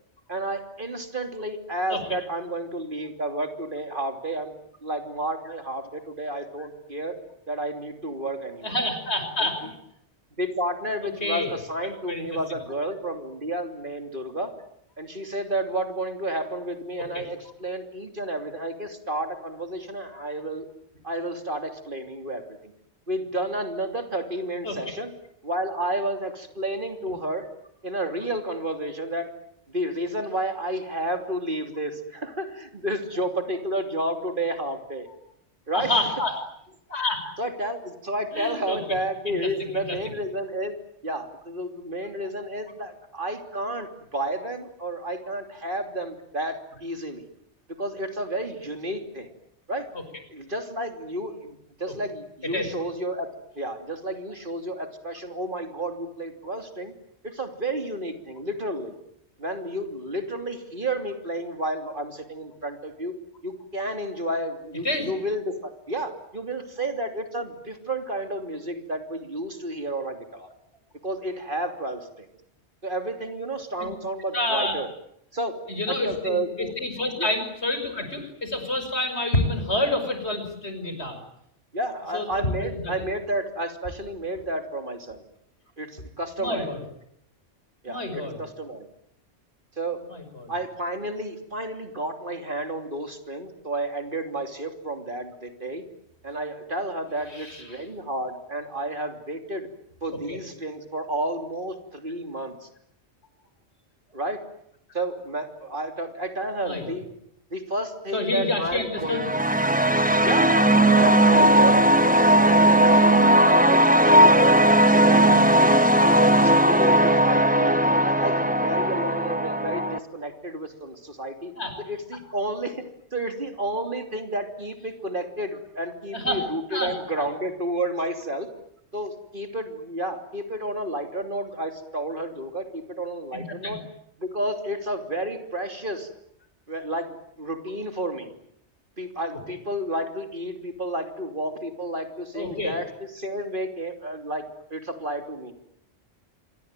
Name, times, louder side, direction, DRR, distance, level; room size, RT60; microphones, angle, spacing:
voice 1, 0.3-4.5 4.8-7.2 7.5-8.7 9.4-9.5 10.4-14.5 15.0-20.7 21.0-22.7 23.1-25.1 25.4-27.5 27.8-29.3 29.7-35.1 35.7-35.9 37.4-40.8 41.0-47.3 47.8-49.3 49.7-49.9 50.3-53.3 53.5-56.9 57.2-59.0 59.4-63.2 63.4-70.5 71.0-72.3 72.8-74.9 75.3-75.6 75.9-76.7 77.2-77.3 81.7-85.2 85.8-86.7 87.8-88.9 89.8-90.0 90.5-95.8 96.2-99.7 100.0-102.7 104.1-104.4 104.9-107.1 107.5-109.2 110.2-114.6 114.9-117.8 118.0-121.5 121.9-128.5 128.9-133.8 134.2-136.1 136.7-138.3 139.0-145.5, right 1 dB, 45° right, 6 dB, 3.2 m, -31 dB
voice 2, 8.6-9.7 11.0-11.5 12.1-12.4 17.0-17.2 24.6-24.9 35.7-36.4 36.9-37.3 38.3-38.8 39.3-40.0 49.9-50.0 51.9-52.0 52.4-52.7 64.8-65.1 73.8-73.9 74.3-74.8 75.7-81.2 82.1-83.1 86.4-86.8 87.9-88.4 90.0-90.5 97.3-97.8 100.1-100.4 106.6-106.9 108.1-109.3 121.6-121.7 126.1-126.4 126.7-126.9 127.2-127.3 133.3-133.7 142.3-142.8, left 1 dB, 65° left, 7 dB, 6.2 m, -28 dB
sound 1, 108.9-120.0, right 1 dB, 5° right, 1.3 m, -18 dB
27.0 x 23.0 x 9.1 m, 0.74 s
omnidirectional pair, 1.2 m